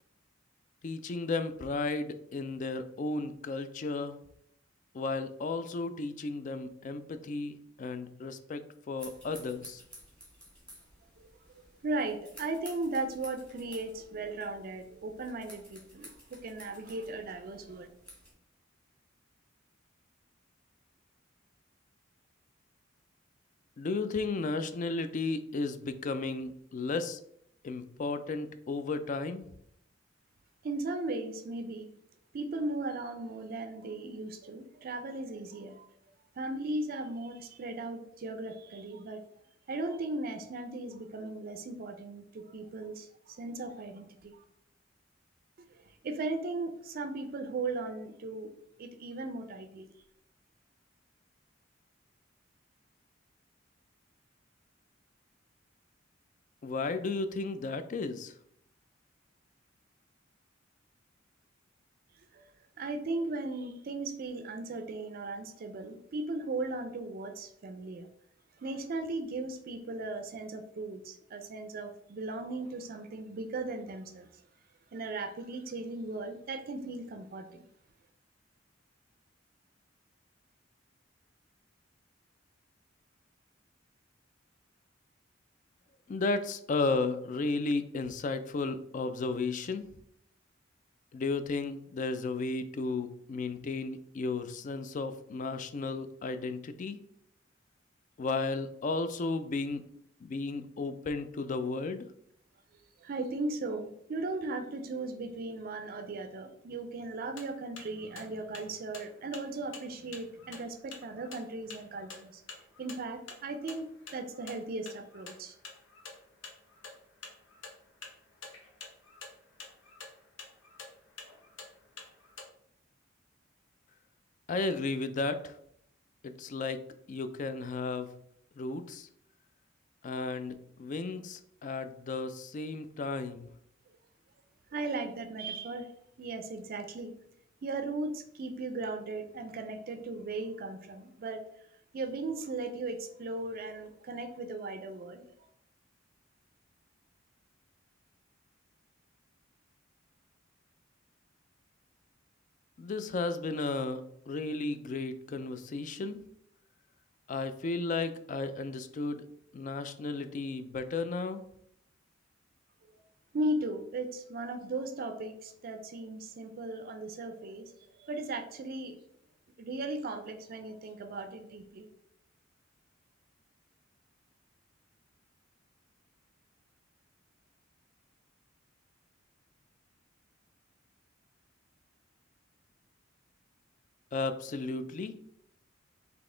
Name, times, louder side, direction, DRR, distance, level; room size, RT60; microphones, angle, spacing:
voice 1, 0.8-4.2 4.9-9.8 23.8-27.2 27.6-29.5 56.6-58.3 86.1-89.9 91.1-97.0 98.2-99.8 100.2-102.1 124.5-125.6 126.2-126.8 127.1-128.1 128.6-129.1 130.0-133.5 152.8-156.2 157.3-159.3 159.5-161.4 184.1-185.1, left 3 dB, 40° left, 11 dB, 0.3 m, -34 dB
sound 1, 9.0-18.3, equal, 5° left, 1.6 m, -53 dB
voice 2, 11.8-17.9 30.6-31.9 32.3-35.9 36.4-39.2 39.7-44.4 45.7-49.9 62.3-62.5 62.8-68.1 68.6-74.4 74.9-77.6 103.0-112.4 112.8-115.6 134.7-135.9 136.2-137.1 137.6-141.4 141.9-145.3 162.9-163.0 163.3-169.0 169.6-171.9, right 2 dB, 50° right, 8 dB, 0.4 m, -37 dB
sound 2, 107.2-122.4, left 4 dB, 75° left, 0.8 m, -49 dB
3.9 x 2.8 x 3.7 m, 0.71 s
head